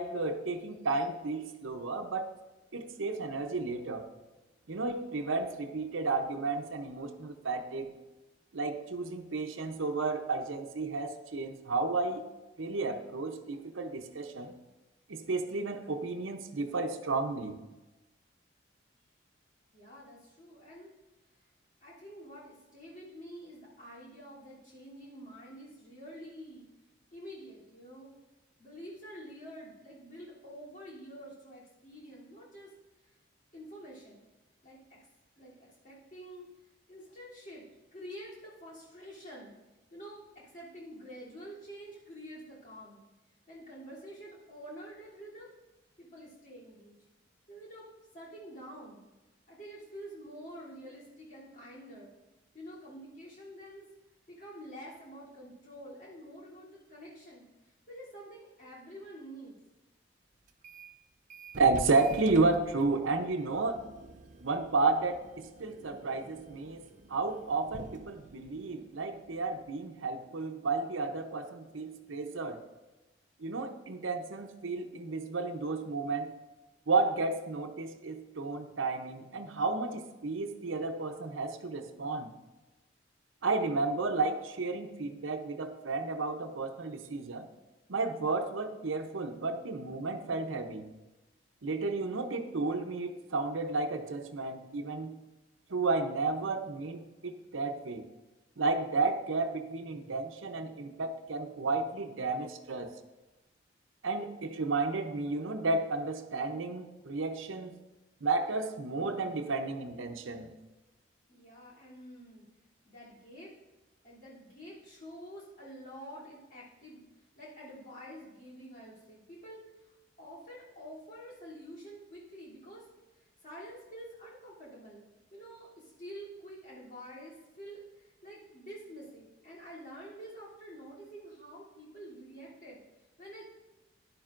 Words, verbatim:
uh, taking time feels slower, but it saves energy later. You know, it prevents repeated arguments and emotional fatigue. Like choosing patience over urgency has changed how I really approach difficult discussion, especially when opinions differ strongly. Yeah, that's true. And I think what stay with me is the idea of that changing mind is rarely immediate, you know. Beliefs are layered, like built over years through experience, not just information. Like ex- like expecting instant shift creates the frustration. You know, accepting gradual change creates the calm. When conversation honor that rhythm, people stay engaged. Instead of shutting down, I think it feels more realistic and kinder. You know, communication then become less about control and more about the connection, which is something everyone needs. Exactly, you are true. And you know, one part that still surprises me is how often people believe like they are being helpful while the other person feels pressured. You know, intentions feel invisible in those moments. What gets noticed is tone, timing, and how much space the other person has to respond. I remember like sharing feedback with a friend about a personal decision. My words were careful, but the moment felt heavy. Later, you know, they told me it sounded like a judgment, even though I never meant it that way. Like that gap between intention and impact can quietly damage trust. And it reminded me, you know, that understanding reactions matters more than defending intention. Yeah, and that gap, like that gap shows a lot in active, like advice giving, I would say. People often offer solution quickly because silence feels uncomfortable. You know, still quick advice feel like dismissive. And I learned this after noticing how people reacted when I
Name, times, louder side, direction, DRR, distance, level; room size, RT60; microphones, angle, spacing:
voice 1, 0.0-2.4 2.7-4.1 4.7-7.9 8.5-12.3 12.6-14.5 15.1-17.6 61.6-63.8 64.4-72.6 73.4-76.3 76.9-82.3 83.4-87.5 87.9-90.9 91.6-95.2 95.7-98.1 98.6-103.0 104.0-107.7 108.2-110.5, right 3 dB, 85° right, 6 dB, 0.7 m, -32 dB
voice 2, 19.7-20.9 21.8-26.7 27.1-28.1 28.6-32.7 33.0-33.1 33.5-34.3 34.6-35.0 35.4-36.5 36.9-37.6 37.9-39.5 39.9-43.0 43.5-45.5 46.0-47.0 47.5-47.9 48.1-49.0 49.5-52.1 52.5-53.9 54.3-59.6 111.3-112.5 112.8-113.5 114.0-117.1 117.4-119.9 120.2-122.8 123.2-125.0 125.3-132.8 133.2-133.4, equal, 40° left, -7 dB, 2.9 m, -48 dB
sound 1, 60.5-61.0 61.3-69.8, right 2 dB, 40° right, 0.5 m, -49 dB
11.5 x 10.5 x 2.5 m, 1.1 s
head